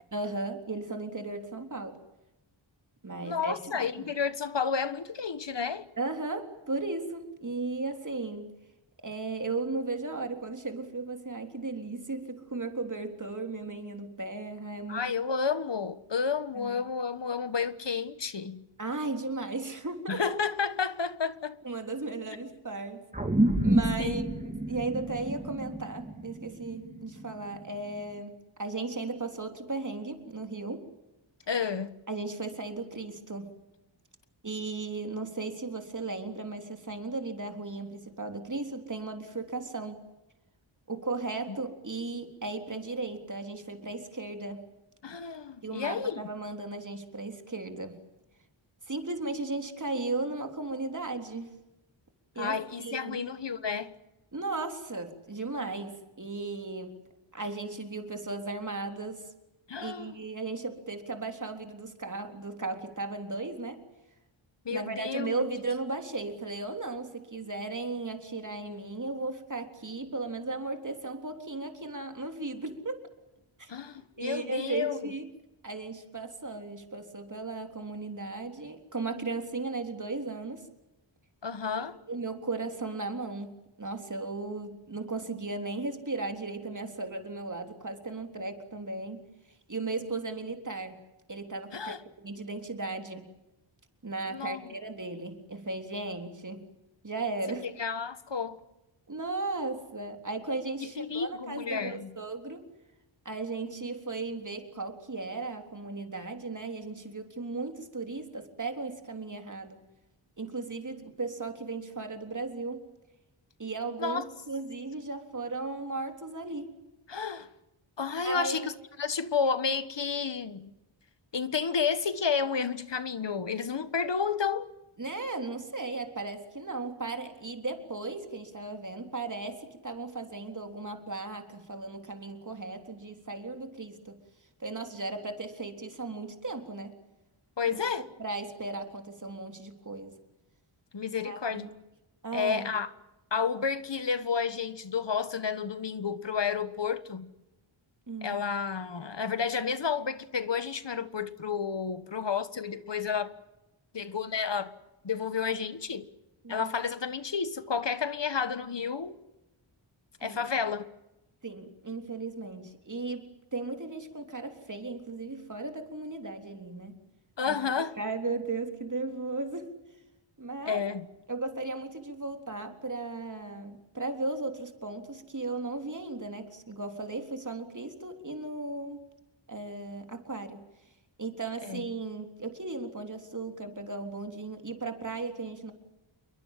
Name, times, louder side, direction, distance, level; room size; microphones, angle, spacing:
voice 1, 0.1-2.0 3.0-4.1 6.0-8.5 9.0-15.1 16.5-16.8 18.8-20.2 21.6-23.1 23.6-30.9 32.1-33.5 34.4-40.0 40.9-44.6 45.6-48.0 48.9-51.5 52.4-53.2 54.3-57.0 57.3-59.3 59.8-63.8 64.7-73.0 73.6-73.7 74.2-75.2 75.6-80.7 82.1-89.3 89.7-91.0 91.3-93.3 94.0-96.7 97.0-97.7 99.1-102.6 103.3-109.8 110.4-112.8 113.6-116.8 118.2-118.7 125.0-134.2 134.6-136.9 137.7-137.8 138.2-140.2 141.2-141.7 142.2-142.6 148.1-148.4 156.4-156.7 160.2-160.4 161.4-167.0 167.4-167.6 168.0-169.8 170.4-170.9 171.3-179.1 179.5-180.7 181.2-185.7, right 3 dB, 40° right, 3.8 m, -36 dB
voice 2, 3.2-5.8 14.9-18.6 20.1-21.6 24.0-24.2 31.5-32.0 45.0-46.2 52.4-53.9 59.7-60.1 64.6-65.5 73.7-75.1 81.4-82.0 91.7-92.0 94.3-94.6 97.6-98.6 101.0-102.1 114.0-114.3 117.1-117.5 118.0-118.7 119.0-120.7 121.3-124.7 137.6-138.1 140.9-141.7 142.3-142.9 143.3-147.3 148.2-153.3 153.9-154.7 155.0-156.1 156.5-159.2 160.2-160.8 167.4-167.9 170.6-171.0 181.6-181.8, left 6 dB, 65° left, 1.5 m, -31 dB
sound 1, 23.1-27.9, right 1 dB, 15° right, 3.4 m, -29 dB
29.0 x 23.0 x 7.5 m
wide cardioid pair, 90°, 47 cm